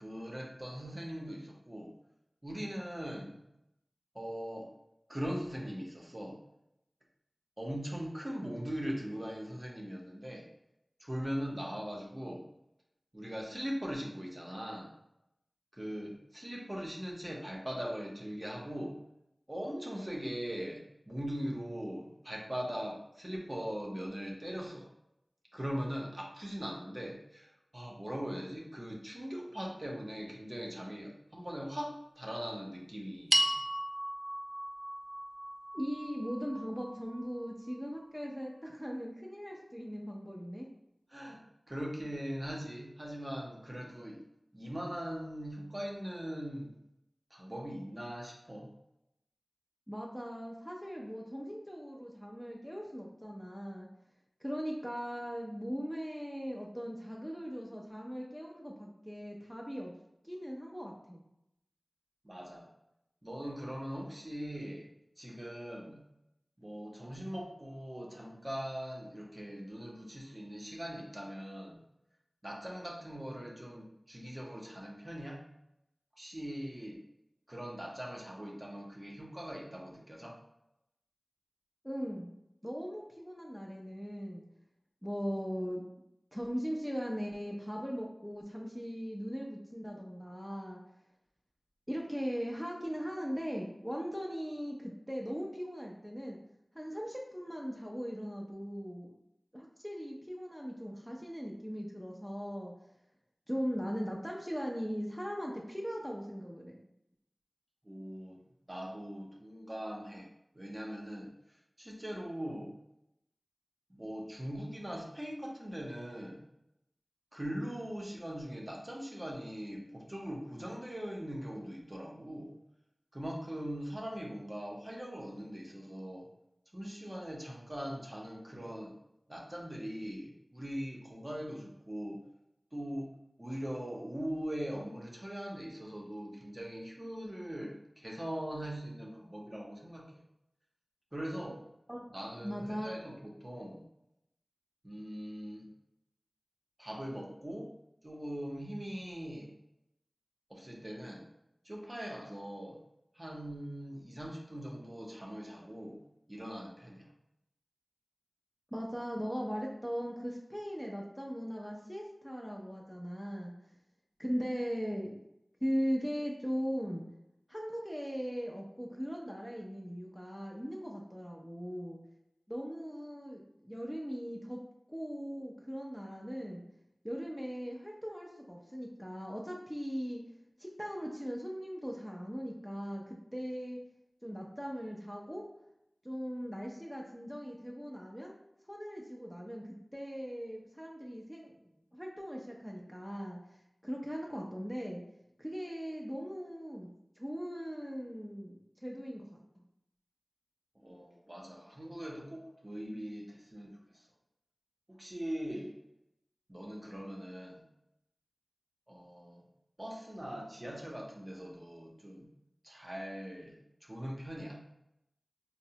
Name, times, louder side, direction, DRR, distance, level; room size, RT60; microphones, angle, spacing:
voice 1, 0.0-1.9 2.4-3.4 4.1-4.7 5.1-6.4 7.6-10.5 11.0-12.5 13.1-14.9 15.7-19.0 19.5-24.9 25.5-33.5 41.1-44.2 44.5-46.8 47.3-48.7 62.2-62.7 63.2-64.9 65.2-66.0 66.6-71.8 72.4-75.4 76.2-77.0 77.5-80.4 107.8-108.4 108.7-111.3 111.8-112.7 113.9-116.4 117.3-122.5 123.1-126.3 126.7-128.9 129.3-132.2 132.7-133.1 133.4-140.2 141.1-141.6 142.1-143.8 144.8-145.7 146.8-147.7 148.0-149.5 150.5-151.3 151.6-152.8 153.2-156.0 156.3-157.1 200.8-203.7 204.9-205.7 206.5-207.6 208.9-209.4 209.8-212.3 212.6-214.6, equal, 35° right, -2 dB, 0.7 m, -41 dB
sound 1, 33.3-37.8, right 1 dB, 60° right, 0.4 m, -35 dB
voice 2, 35.7-40.7 49.9-53.9 54.4-59.9 60.2-61.2 81.8-82.3 82.6-84.4 85.0-85.8 86.3-90.8 91.9-96.4 96.7-99.1 99.5-102.7 103.5-106.8 141.9-142.1 142.4-143.0 158.7-163.5 164.2-165.3 165.6-167.0 167.5-172.0 172.5-174.6 174.9-176.6 177.0-180.2 180.6-183.8 184.2-185.4 186.0-188.3 188.7-191.6 191.9-193.4 193.8-195.0 195.4-196.9 197.2-199.4, equal, ahead, -2 dB, 0.6 m, -39 dB
4.4 x 2.1 x 2.8 m, 0.82 s
wide cardioid pair, 40°, 0 cm